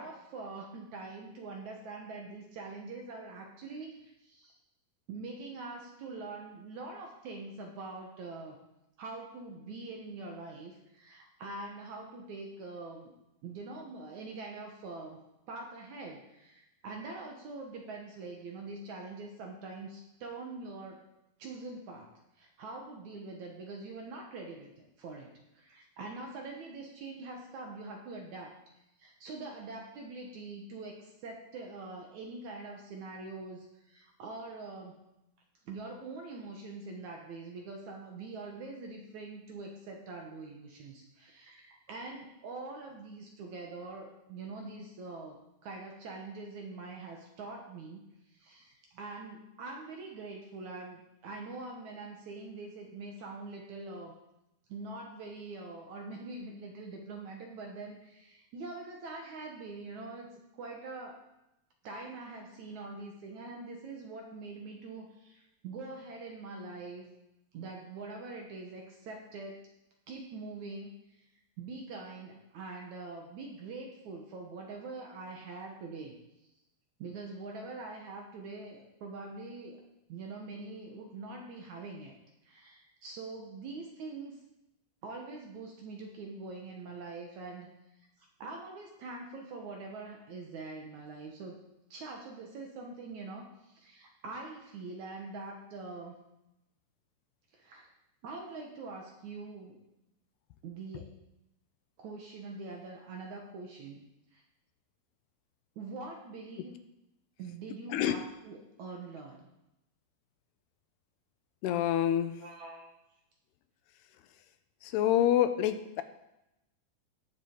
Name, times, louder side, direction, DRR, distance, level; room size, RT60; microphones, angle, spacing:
voice 1, 0.0-4.5 5.1-8.6 9.0-13.1 13.4-15.2 15.5-21.0 21.4-22.1 22.4-28.6 29.0-35.0 35.7-48.0 48.3-54.1 54.7-61.2 61.8-67.0 67.5-69.6 70.1-71.2 71.6-76.2 77.0-79.8 80.1-82.2 82.4-84.4 85.0-87.7 88.4-91.6 91.9-96.2 97.5-97.9 98.2-99.8 100.6-101.1 102.0-104.0 104.3-104.4 105.8-106.8 107.4-109.5 112.4-112.9, right 3 dB, 60° right, 1 dB, 2.2 m, -44 dB
voice 2, 107.9-108.2 111.6-112.3 114.8-116.0, left 11 dB, 85° left, 10 dB, 2.8 m, -27 dB
18.0 x 7.2 x 4.5 m, 0.88 s
omnidirectional pair, 4.6 m